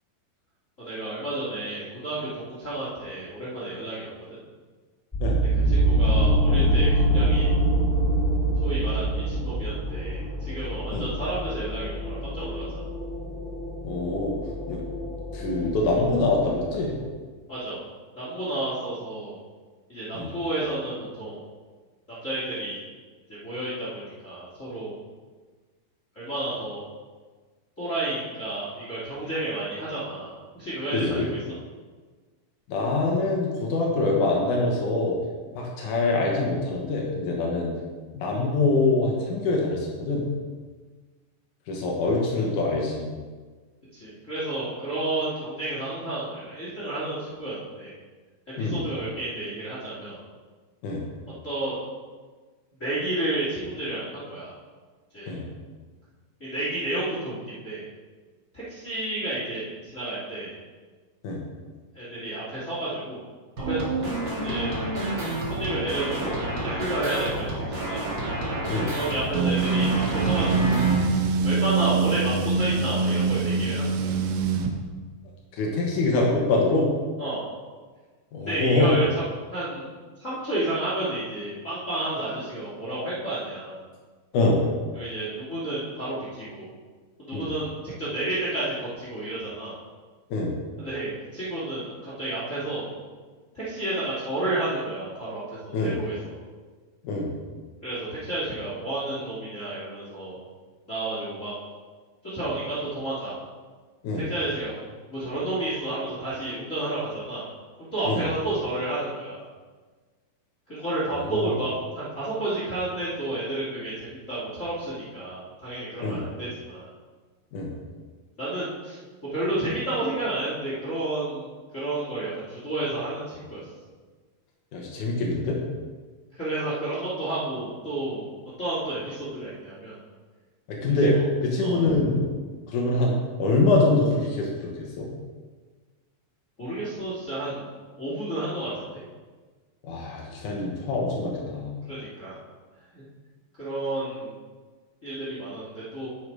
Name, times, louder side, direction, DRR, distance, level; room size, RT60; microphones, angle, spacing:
voice 1, 0.8-4.4 5.6-7.5 8.6-12.9 17.5-17.8 18.2-19.4 19.9-21.4 22.1-22.8 23.3-24.9 26.1-26.9 27.8-31.4 43.9-47.9 48.6-50.2 51.4-51.8 52.8-54.5 55.1-55.4 56.4-57.8 58.5-60.5 61.9-63.2 63.7-63.8 64.4-64.7 65.5-68.1 68.9-70.8 71.4-74.1 77.2-77.5 78.4-79.0 79.5-79.9 80.2-83.8 84.9-86.7 87.3-87.7 88.0-89.8 90.8-92.9 93.5-96.4 97.8-100.4 100.9-101.5 102.2-103.4 104.1-104.8 105.1-107.5 107.9-109.4 110.7-116.9 118.4-119.0 119.3-121.5 121.7-123.6 126.4-128.3 128.6-130.0 131.0-131.2 131.6-131.8 136.6-137.7 138.0-139.0 141.9-142.3 142.9-143.0 143.6-144.3 145.0-146.1, right 1 dB, 20° left, -9 dB, 2.1 m, -31 dB
sound 1, 5.1-17.1, right 1 dB, 5° left, 2.4 m, -25 dB
voice 2, 13.8-14.4 14.7-14.8 15.3-17.0 20.1-20.3 30.9-31.3 32.7-35.2 35.5-37.7 38.1-40.3 41.7-43.1 48.6-48.8 50.8-51.0 55.3-55.4 61.2-61.4 64.0-64.1 68.7-68.9 75.5-76.9 78.3-79.0 84.3-84.7 87.3-87.5 90.3-90.6 95.7-96.0 97.0-97.3 104.0-104.3 108.1-108.2 111.2-111.5 116.0-116.2 117.5-117.7 124.7-125.6 130.7-131.2 131.4-132.3 132.7-135.1 139.8-141.7, left 2 dB, 80° left, -1 dB, 1.7 m, -24 dB
sound 2, 63.6-70.9, right 1 dB, 50° right, 1.4 m, -30 dB
sound 3, 69.4-74.7, right 4 dB, 80° right, 3.2 m, -24 dB
10.5 x 7.3 x 4.8 m, 1.4 s
omnidirectional pair, 5.7 m